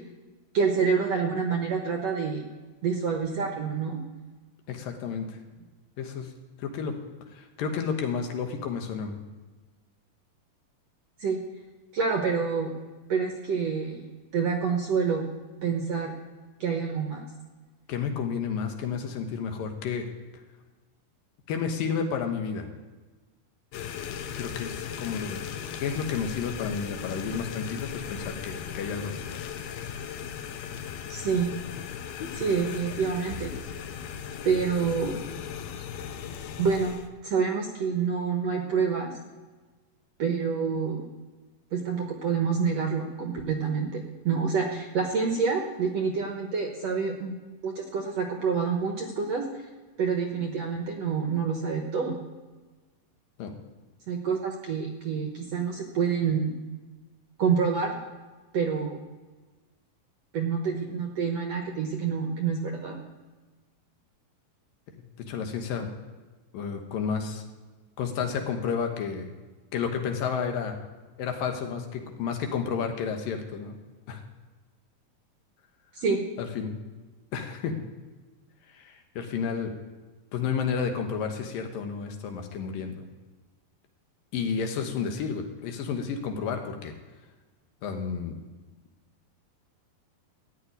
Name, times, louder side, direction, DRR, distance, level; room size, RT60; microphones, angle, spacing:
voice 1, 0.5-2.5 2.8-4.0 11.2-11.4 11.9-12.7 13.1-14.1 14.3-15.3 15.6-16.2 16.6-17.2 31.1-31.5 32.3-33.5 34.4-35.2 36.6-37.0 37.2-39.1 40.2-41.1 41.7-47.3 47.6-49.5 50.0-52.2 54.1-56.5 57.4-58.0 58.5-59.0 60.3-63.0 75.9-76.2, right 5 dB, 65° right, 2 dB, 1.8 m, -27 dB
voice 2, 4.7-5.4 6.0-6.3 6.6-6.9 7.3-9.2 17.9-20.1 21.5-22.7 24.4-25.5 25.8-29.2 53.4-53.6 65.3-65.9 66.5-67.4 68.0-69.3 69.7-70.8 71.2-73.8 74.1-74.2 76.4-76.7 77.3-77.8 78.7-79.7 80.3-83.1 84.3-86.9 87.8-88.4, left 6 dB, 75° left, 4 dB, 2.8 m, -31 dB
sound 1, 23.7-37.1, left 8 dB, 90° left, 1.5 m, -37 dB
13.5 x 6.3 x 9.5 m, 1.3 s
omnidirectional pair, 4.2 m